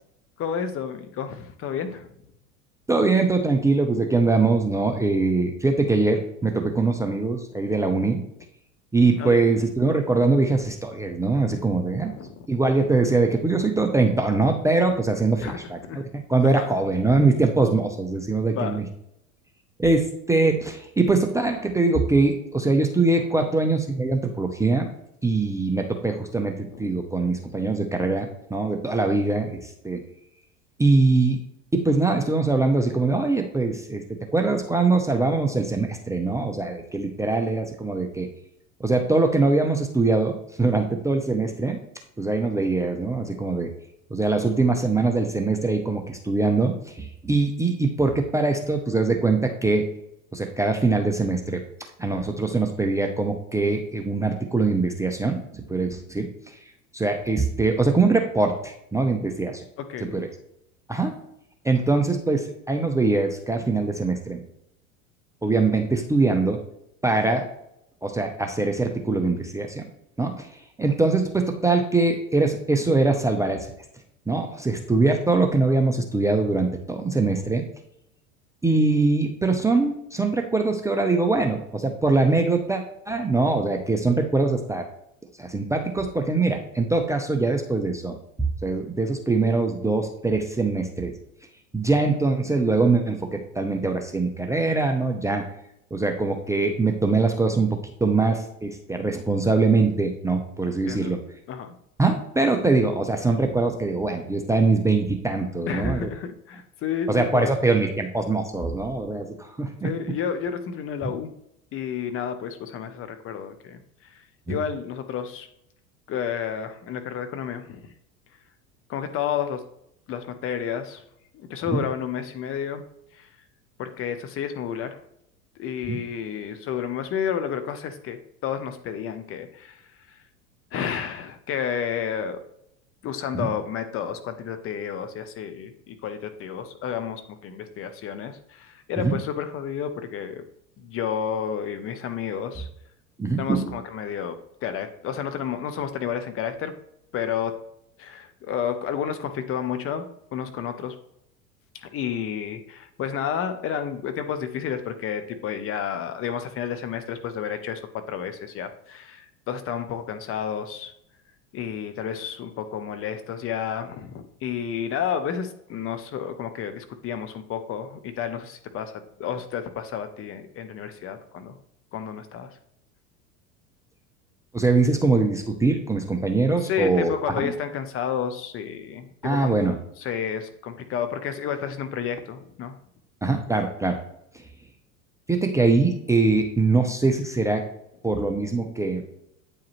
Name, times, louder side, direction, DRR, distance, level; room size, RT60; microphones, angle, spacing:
voice 1, 0.4-2.1 9.2-9.4 11.9-12.5 15.4-16.0 16.6-16.7 18.6-18.8 23.2-23.5 26.7-26.8 28.0-28.1 59.8-60.2 63.7-64.0 100.8-101.2 101.5-101.8 105.7-107.5 109.8-111.3 111.7-115.5 116.1-117.9 118.9-119.7 120.1-121.0 121.3-122.8 123.1-123.3 123.8-125.0 125.6-130.2 130.7-132.4 133.0-140.4 140.8-142.7 143.4-146.8 147.1-147.6 148.0-151.0 151.8-160.9 161.5-171.6 171.9-172.6 176.6-179.7 180.0-182.8, left 8 dB, 30° left, 9 dB, 0.7 m, -31 dB
voice 2, 2.9-8.2 8.9-12.1 12.5-15.8 16.1-18.8 19.8-24.9 25.2-30.0 30.8-31.4 31.7-34.0 34.3-38.3 38.8-41.8 42.2-43.7 44.1-49.9 50.3-51.6 52.0-56.3 56.9-59.6 60.1-60.3 60.9-61.2 61.6-64.4 65.4-66.6 67.0-67.5 68.0-69.8 70.2-73.7 74.3-77.7 78.6-84.9 85.4-91.1 91.7-95.5 95.9-101.2 102.0-106.1 107.1-109.9 114.5-114.6 121.7-121.8 125.9-126.0 133.3-133.5 139.0-139.2 143.2-143.7 174.5-177.1 177.4-177.5 179.2-179.7 183.2-184.0 185.3-187.6 188.0-189.0, right 3 dB, 5° right, 4 dB, 0.6 m, -23 dB
8.6 x 4.7 x 3.1 m, 0.79 s
figure-of-eight pair, 80°, 43 cm